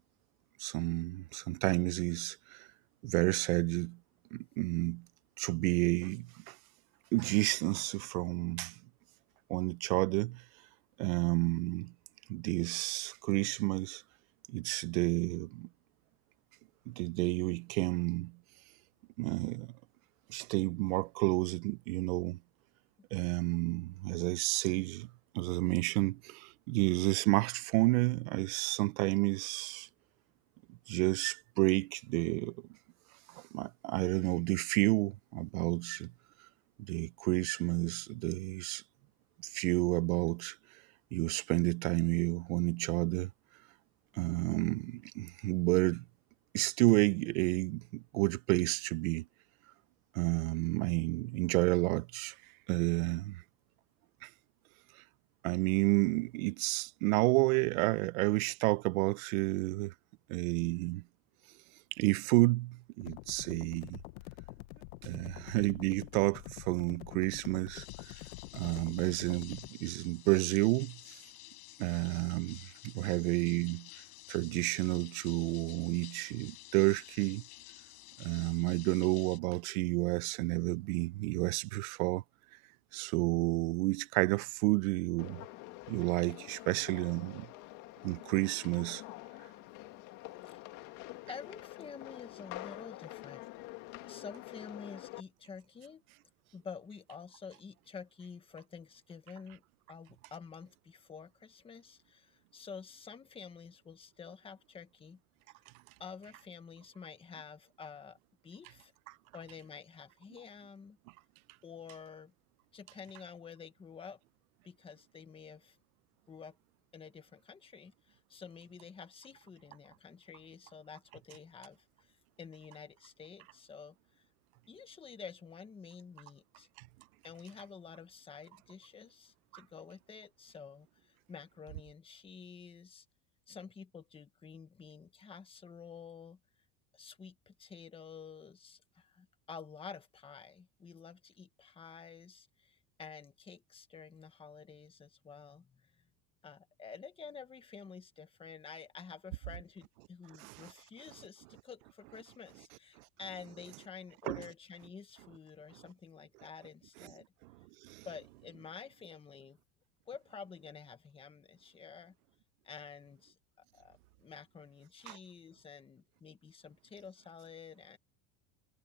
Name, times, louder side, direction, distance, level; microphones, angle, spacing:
voice 1, 0.6-2.7 3.0-4.0 4.3-5.0 5.4-6.6 7.1-8.7 9.5-10.4 11.0-11.9 12.3-14.0 14.5-15.7 16.9-18.4 19.2-19.7 20.3-22.4 23.1-29.9 30.7-32.5 33.3-36.1 36.8-38.8 39.4-40.6 41.1-43.3 44.1-46.0 46.5-49.3 50.1-52.3 52.7-53.4 54.2-54.3 55.4-59.9 60.3-61.0 61.9-64.0 65.0-67.8 68.5-71.0 71.8-73.9 74.3-77.4 78.2-82.2 82.9-85.4 85.9-87.5 88.0-89.0 129.5-129.6 150.4-150.6 154.3-154.4 157.8-158.1 165.1-165.2, right 22 dB, 75° right, 0.9 m, -30 dB
sound 1, 63.0-69.7, left 21 dB, 70° left, 1.1 m, -47 dB
sound 2, 67.7-79.4, left 20 dB, 90° left, 6.2 m, -53 dB
sound 3, 85.2-95.2, left 18 dB, 45° left, 1.9 m, -47 dB
voice 2, 91.3-93.4 94.1-96.0 96.5-99.6 99.9-105.2 106.0-108.2 108.4-108.9 109.3-111.0 111.6-112.3 112.7-114.2 114.6-115.8 116.3-116.6 116.9-124.2 124.7-126.7 127.2-133.0 133.5-136.4 136.9-145.9 146.4-157.2 158.0-159.6 160.1-162.1 162.6-163.3 163.7-168.0, left 6 dB, 15° left, 1.4 m, -50 dB
cardioid pair, 175°, 43 cm